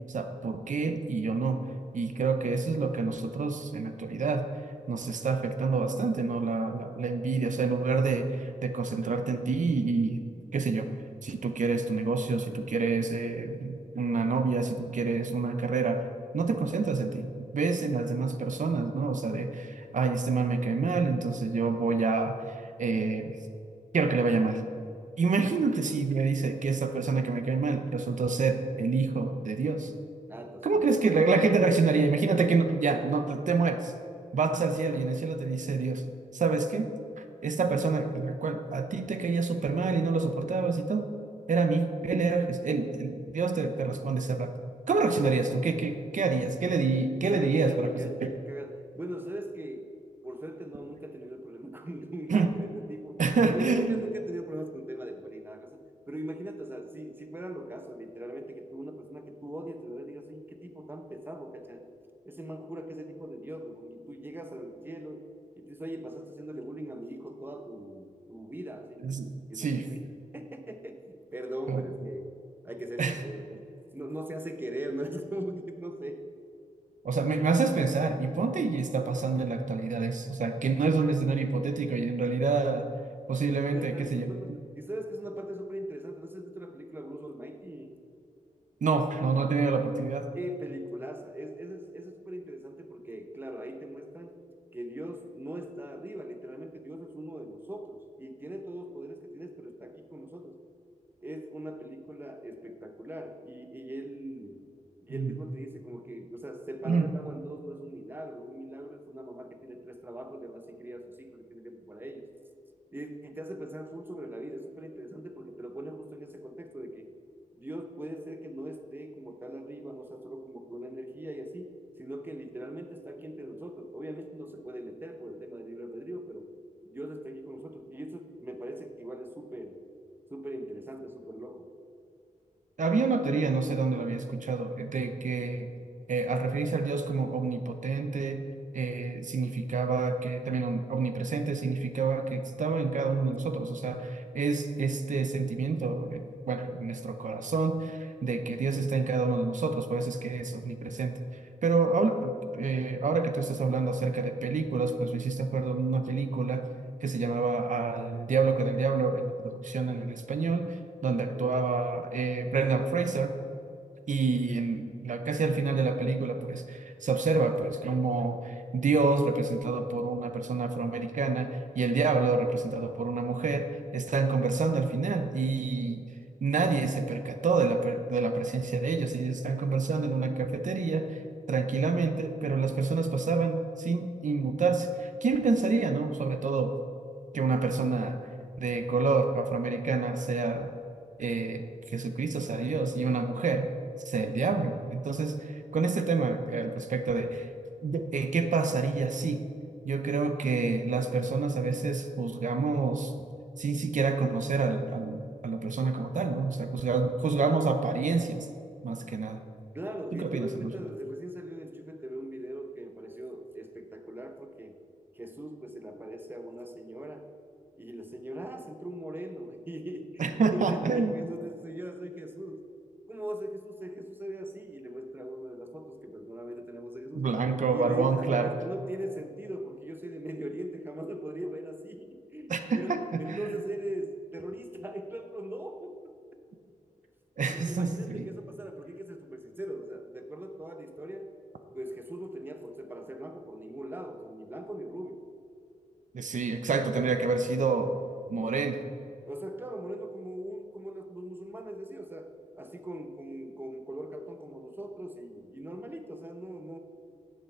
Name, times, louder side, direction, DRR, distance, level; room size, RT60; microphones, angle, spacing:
voice 1, 0.1-1.6 1.9-4.5 4.9-10.2 10.5-10.9 11.2-16.1 16.3-23.4 23.9-24.6 25.2-29.9 30.6-33.9 34.3-36.0 36.3-36.9 37.2-41.1 41.5-44.5 44.9-47.9 48.2-48.3 52.3-52.5 53.2-54.0 69.0-69.9 71.7-71.8 73.0-73.2 77.0-82.9 83.3-84.3 88.8-90.3 105.1-105.4 106.8-107.1 132.8-135.7 136.1-138.4 138.7-151.2 151.6-156.6 157.0-163.4 164.1-176.0 176.4-181.2 181.5-186.8 187.3-188.2 188.6-190.7 191.2-193.7 194.1-197.5 197.8-199.4 199.8-203.1 203.6-208.5 208.8-209.4 210.1-210.7 220.2-221.1 227.1-228.5 232.5-233.0 233.3-233.4 237.4-238.3 246.1-248.0 248.3-248.8, right 4 dB, 70° right, 8 dB, 0.7 m, -28 dB
voice 2, 30.3-30.8 47.2-49.9 50.2-53.2 53.5-61.8 62.3-65.2 65.6-69.1 69.5-70.0 70.3-72.3 72.6-73.7 73.9-76.3 83.7-88.0 90.4-94.4 94.7-100.6 101.2-104.6 105.0-112.3 112.9-117.1 117.6-126.5 126.8-129.8 130.3-131.7 161.3-161.5 196.5-196.7 209.7-214.7 215.1-217.3 217.8-220.4 220.7-222.6 223.1-227.3 227.7-235.9 237.5-241.3 241.7-245.2 249.2-256.8, right 1 dB, 15° right, 6 dB, 0.7 m, -40 dB
10.0 x 8.1 x 4.4 m, 2.5 s
wide cardioid pair, 135°, 13 cm